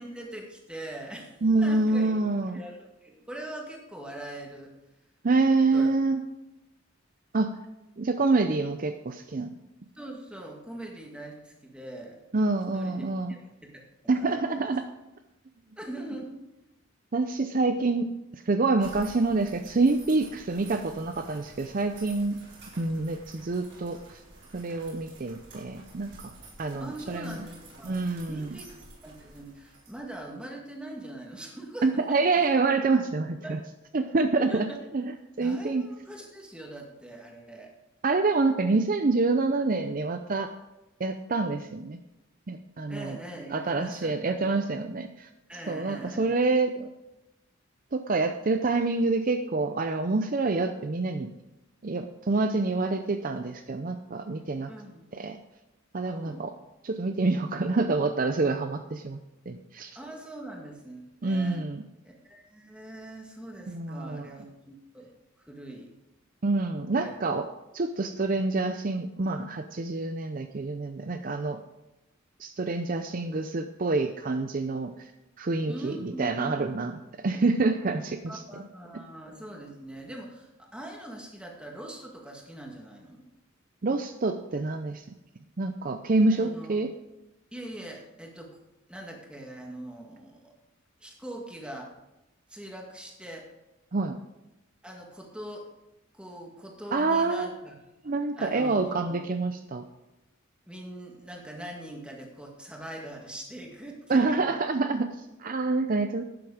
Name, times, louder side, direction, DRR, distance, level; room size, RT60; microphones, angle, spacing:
voice 1, 0.0-4.7 5.7-5.9 9.9-12.2 12.7-14.7 15.8-16.4 26.8-28.7 29.0-32.4 33.4-33.6 34.5-34.8 35.4-37.7 42.9-44.5 45.5-46.4 54.7-55.0 56.1-56.4 60.0-61.6 62.0-65.1 65.4-65.9 67.0-67.2 75.7-76.9 78.3-83.3 86.3-86.8 87.5-88.5 88.9-90.5 91.0-91.9 92.5-93.5 94.8-95.7 96.1-97.7 98.4-99.2 100.7-104.5, right 1 dB, 5° right, 0 dB, 1.9 m, -42 dB
voice 2, 1.4-2.6 5.2-6.2 7.3-7.5 8.0-9.5 12.3-13.3 14.1-14.8 17.1-22.4 22.8-24.2 24.5-26.1 26.6-27.4 27.8-28.5 31.8-33.6 33.9-34.7 34.9-35.1 35.4-35.8 38.0-40.5 41.0-42.0 42.5-43.2 43.5-45.3 45.7-46.9 47.9-51.3 51.8-54.7 55.1-55.4 55.9-56.5 56.8-59.2 59.5-59.9 61.2-61.8 63.7-64.3 66.4-67.5 67.7-71.6 72.4-74.9 75.4-76.9 77.2-78.4 83.8-85.0 85.6-86.9 93.9-94.2 96.9-97.5 98.0-99.8 104.1-106.2, right 3 dB, 40° right, 8 dB, 0.5 m, -27 dB
sound 1, 18.8-30.3, right 2 dB, 55° right, 4.6 m, -50 dB
12.0 x 9.6 x 5.0 m, 0.96 s
head